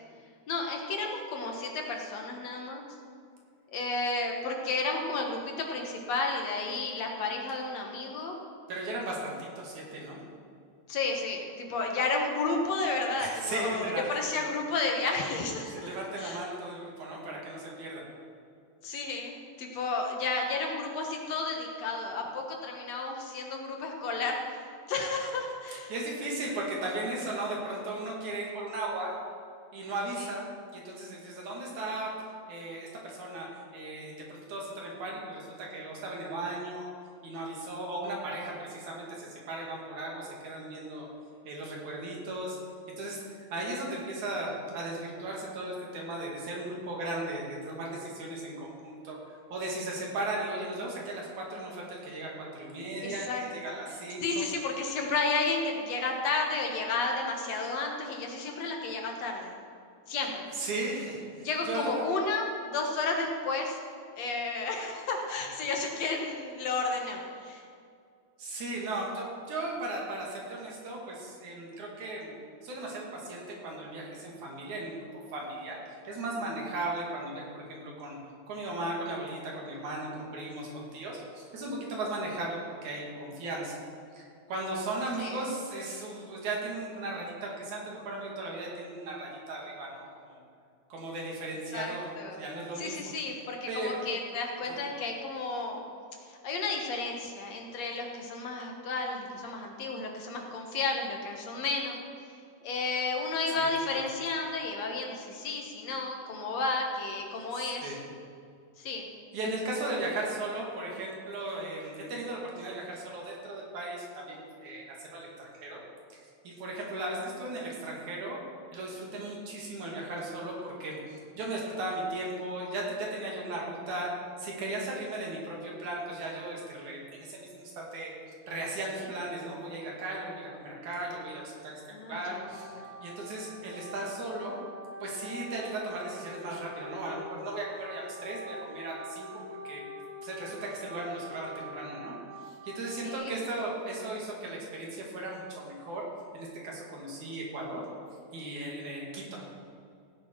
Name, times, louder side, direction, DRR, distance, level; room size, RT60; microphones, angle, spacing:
voice 1, 0.5-2.8 3.7-8.4 10.9-15.9 16.2-16.4 18.8-19.3 19.6-24.6 24.9-25.9 30.2-30.3 53.0-53.8 54.2-59.5 60.1-60.5 61.4-63.8 64.2-67.6 85.2-85.4 91.7-92.4 92.8-95.8 96.3-102.0 102.6-107.8 108.8-109.1 131.9-132.4 132.7-132.9 142.9-143.3, left 3 dB, 65° left, 1 dB, 2.4 m, -32 dB
voice 2, 8.7-10.2 13.2-14.0 15.7-18.0 25.9-29.1 29.7-30.5 30.7-32.1 32.5-33.5 33.7-36.9 37.2-41.1 41.5-42.6 43.0-43.2 43.5-49.2 49.5-53.3 53.5-54.2 60.5-61.9 68.4-72.3 72.6-75.0 75.3-78.2 78.5-83.8 84.1-90.4 90.9-92.1 92.4-93.0 93.7-94.0 94.7-94.8 103.6-103.7 107.5-108.0 109.3-115.8 116.1-118.4 118.7-124.1 124.4-128.1 128.5-131.8 132.1-134.6 135.0-139.4 139.6-139.8 140.2-142.1 142.4-146.0 146.3-147.9 148.3-149.5, right 2 dB, 75° right, -2 dB, 3.8 m, -36 dB
sound 1, 132.4-143.1, equal, 40° right, 1.5 m, -44 dB
17.0 x 10.5 x 4.7 m, 2.3 s
omnidirectional pair, 3.4 m